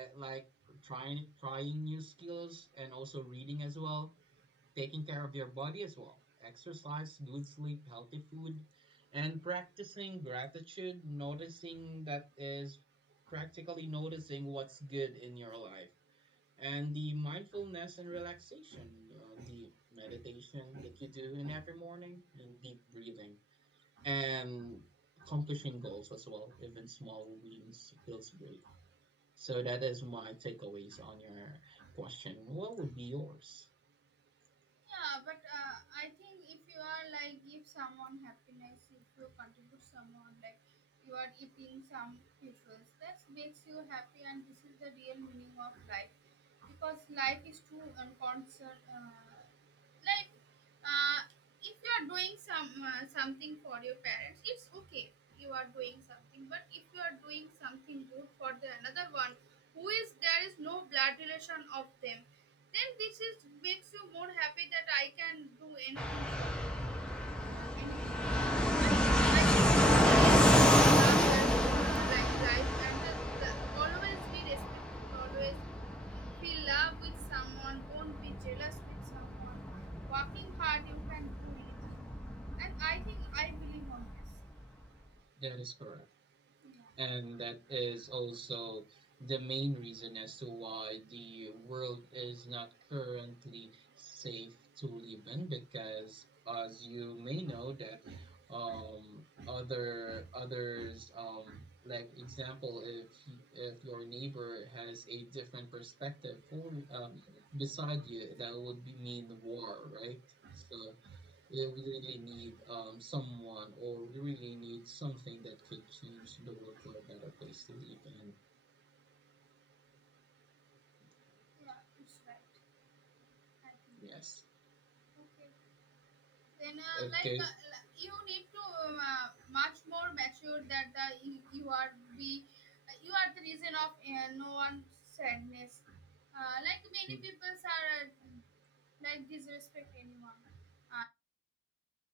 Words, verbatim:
like trying trying new skills and also reading as well, taking care of your body as well, exercise, good sleep, healthy food, and practicing gratitude, noticing that is practically noticing what's good in your life. And the mindfulness and relaxation, uh, the meditation that you do in every morning, and deep breathing, and accomplishing goals as well, even small wins feels great. So that is my takeaways on your question. What would be yours? Yeah, but uh, I think if you are like give someone happiness, if you contribute someone like you are eating some peoples, that makes you happy, and this is the real meaning of life. Because life is too unconcerned. Uh, like uh, if you are doing some uh, something for your parents, it's okay. You are doing something, but if you are doing something good for the another one, who is there is no blood relation of them, then this is makes you more happy that I can do anything for uh, anything. And I think we should always love and like life and the, the, always be respectful, always feel love with someone, don't be jealous with someone. Working hard, you can do anything. And I think I believe on this. That is correct. Yeah. And that is also the main reason as to why the world is not currently safe to live in, because as you may know that um other others, um like example, if he- if your neighbor has a different perspective for um beside you, that would be mean war, right? So yeah, we really need um someone, or we really need something that could change the world for a better place to live in. Yeah, it's right. I think that. Yes. Okay. Then uh, like Okay. uh, l- you need to um, uh, much more mature that the you, you are be uh, you are the reason of uh, no one's sadness. Uh, like many people are uh, like disrespect anyone. Uh,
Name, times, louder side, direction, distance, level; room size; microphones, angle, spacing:
voice 1, 0.0-4.1 4.8-12.8 13.3-15.9 16.6-23.4 24.0-24.8 25.2-28.6 29.4-33.7 85.4-86.1 87.0-110.2 110.5-111.0 111.5-118.3 124.0-124.4 126.9-127.4 137.1-137.2, right 2 dB, 30° right, 0.7 m, -43 dB
voice 2, 34.9-38.7 39.2-39.3 39.9-40.5 41.1-42.2 42.4-44.4 44.8-46.1 46.8-49.4 50.0-50.2 50.8-51.3 51.6-55.1 55.4-59.3 59.8-62.2 62.7-66.5 67.4-68.1 68.7-69.0 69.3-75.5 76.4-79.6 80.1-81.9 82.6-84.1 86.6-86.7 98.0-98.2 98.7-98.8 99.4-99.5 100.8-100.9 101.5-101.6 121.7-121.8 122.3-122.4 123.6-123.7 125.4-125.5 126.6-132.4 132.9-134.8 135.2-135.7 136.3-138.3 139.0-140.3 140.9-141.0, right 7 dB, 65° right, 0.4 m, -40 dB
Fixed-wing aircraft airplane, 66.0-84.3, equal, 5° left, 0.7 m, -30 dB
5.5 x 2.5 x 2.5 m
head